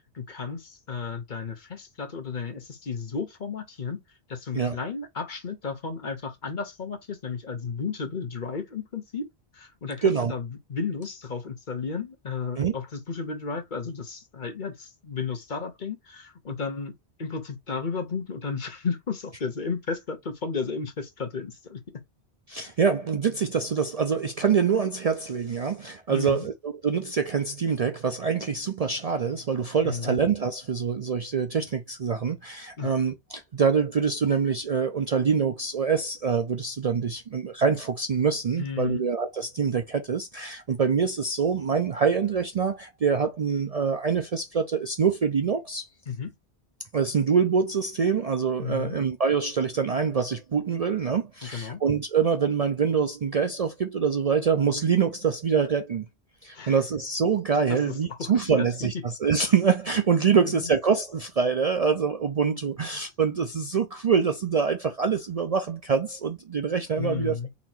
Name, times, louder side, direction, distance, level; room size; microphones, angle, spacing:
voice 1, 0.1-4.0 4.3-9.2 9.5-16.9 17.2-22.0 26.1-26.5 29.8-30.2 32.8-33.0 38.6-39.0 46.1-46.3 48.6-49.0 51.4-51.8 56.5-56.8 57.7-58.9 60.3-60.7 67.0-67.5, left 5 dB, 50° left, 1.0 m, -33 dB
voice 2, 10.0-10.3 12.6-12.7 22.5-45.9 46.9-56.1 56.4-67.4, right 6 dB, 50° right, 0.5 m, -25 dB
4.2 x 3.0 x 4.2 m
omnidirectional pair, 1.1 m